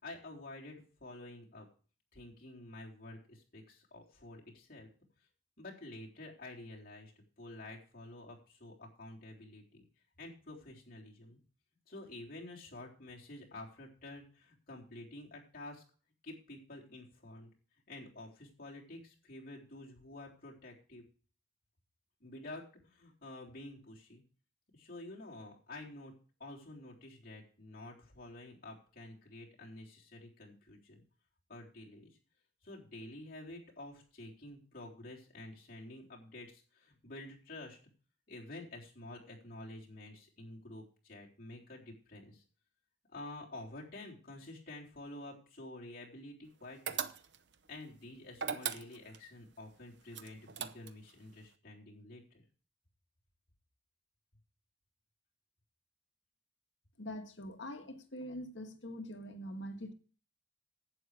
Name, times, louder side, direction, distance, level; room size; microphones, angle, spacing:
voice 1, 0.0-1.7 2.1-4.9 5.6-9.8 10.2-11.4 11.9-15.8 16.2-17.5 17.9-21.0 22.2-24.2 24.7-26.1 26.4-31.0 31.5-32.1 32.6-37.8 38.3-42.4 43.1-47.1 47.7-52.4, left 2 dB, 45° left, 3.6 m, -49 dB
Hanging Up Clothes, 46.9-47.5 48.3-49.2 50.1-51.1, right 7 dB, 60° right, 0.7 m, -38 dB
voice 2, 57.0-59.9, equal, 70° left, 1.6 m, -44 dB
11.5 x 8.4 x 4.8 m
head